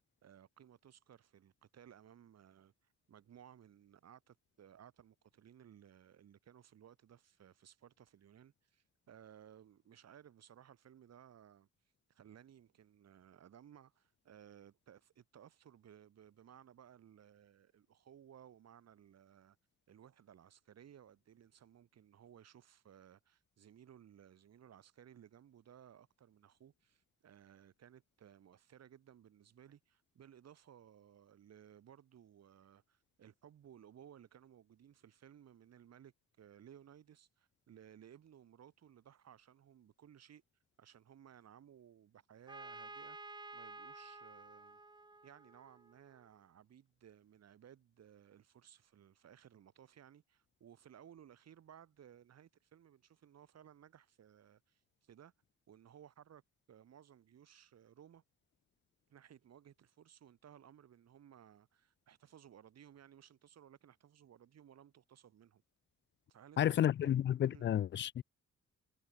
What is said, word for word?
آه، قيمة تذكر في القتال أمام آه، مجموعة من أعتى أعتى المقاتلين اللي اللي كانوا في الوقت ده في في سبارتا في اليونان. آه، مش عارف بصراحة الفيلم ده خلاني يمكن آه، أدمع. آه، التأث- التأثر ب- ب- بمعنى بقى ال- الأخوة ومعنى ال- الوحدة العسكرية، وقد إيه الإنسان ممكن إن هو يشوف آه، زميله ال- زميله العسكري اللي جنبه ده أكتر من أخوه. آه، كانت آه، مؤثرة جدا بالنسبة لي. بالإضافة لبرضو آه، الحب والأبوة اللي كانوا موجودين في الفيلم من الملك آه، ليونايدس ل- لابنه ومراته اللي ضحى عشانهم بكل شيء، عشان هم ينعموا بحياة هادئة، ما يبقوش آه، يعني نوعا ما عبيد من عباد آه، الفرس في ال- في آخر المطاف يعني. وفي الأول والأخير بعد آه، نهاية الفيلم بنشوف إن هو فعلا نجح في في ده، وإن هو حرك آه، معظم جيوش آه، روما ناحية مواجهة الفرس، وانتهى الأمر بأن هم احتفظوا بأراضيهم، يعني مش انتصروا ولكن احتفظوا بأراضيهم ولم تغتصب منهم. فهل أنت عارف انا شايف؟ الفيلم ده على مم. فكره مش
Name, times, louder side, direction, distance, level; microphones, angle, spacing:
voice 1, 0.2-2.7 3.1-11.7 12.1-19.6 19.9-40.4 40.8-43.2 43.5-44.8 45.2-55.3 55.7-56.4 56.7-58.2 59.1-65.6 66.3-67.1 67.5-67.7, right 9 dB, 60° right, 7.0 m, -60 dB
Trumpet, 42.5-46.2, right 2 dB, 15° right, 6.0 m, -52 dB
voice 2, 66.6-68.2, left 11 dB, 40° left, 0.4 m, -31 dB
wide cardioid pair, 160°, 29 cm